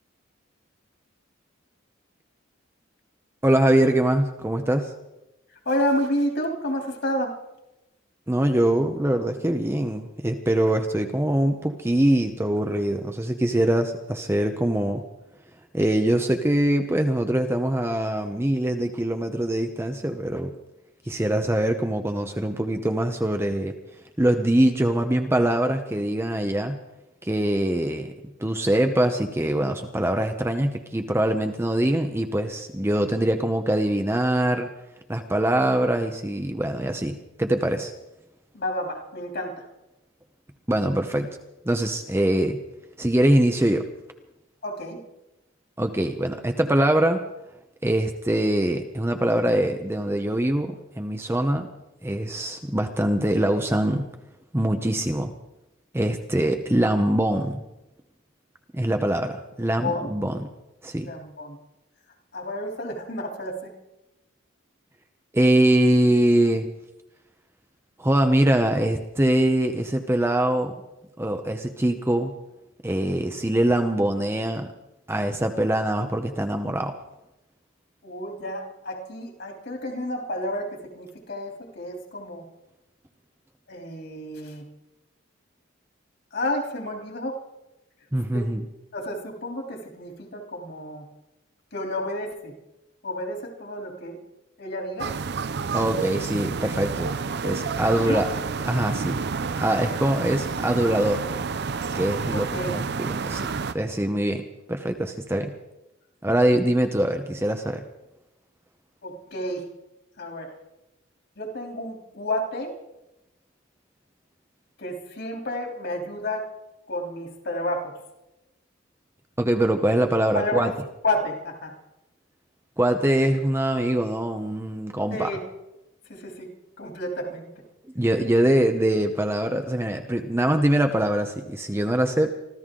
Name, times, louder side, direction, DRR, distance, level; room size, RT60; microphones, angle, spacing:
voice 1, 3.4-4.9 8.3-15.0 15.7-20.5 21.1-23.7 24.2-26.8 27.2-28.1 28.4-34.7 35.1-37.9 40.7-41.4 41.6-42.6 43.0-43.9 45.8-47.2 47.8-51.7 52.0-54.1 54.5-55.3 55.9-57.6 58.7-60.4 60.8-61.1 65.3-66.7 68.0-70.7 71.2-72.3 72.8-74.7 75.1-76.9 88.1-88.7 95.7-97.1 97.4-98.3 98.7-99.2 99.6-101.3 102.0-103.5 103.7-104.4 104.7-105.5 106.2-107.8 119.4-120.7 122.8-125.3 127.9-132.3, right 1 dB, 10° right, 5 dB, 0.8 m, -23 dB
voice 2, 5.6-7.3 38.5-39.6 44.6-45.0 59.7-60.1 61.0-61.6 62.3-63.7 78.0-82.4 83.7-84.6 86.3-87.4 88.3-88.5 88.9-91.0 91.7-92.5 93.0-94.2 94.6-95.1 98.0-98.2 102.3-102.7 109.0-109.6 110.2-110.5 111.4-112.7 114.8-116.4 116.9-117.9 120.3-120.7 121.0-121.7 125.1-125.4 126.1-126.5 126.8-127.5, left 1 dB, 55° left, 2 dB, 3.3 m, -30 dB
sound 1, 95.0-103.7, right 5 dB, 55° right, 0.5 m, -29 dB
24.5 x 14.5 x 3.8 m, 0.94 s
head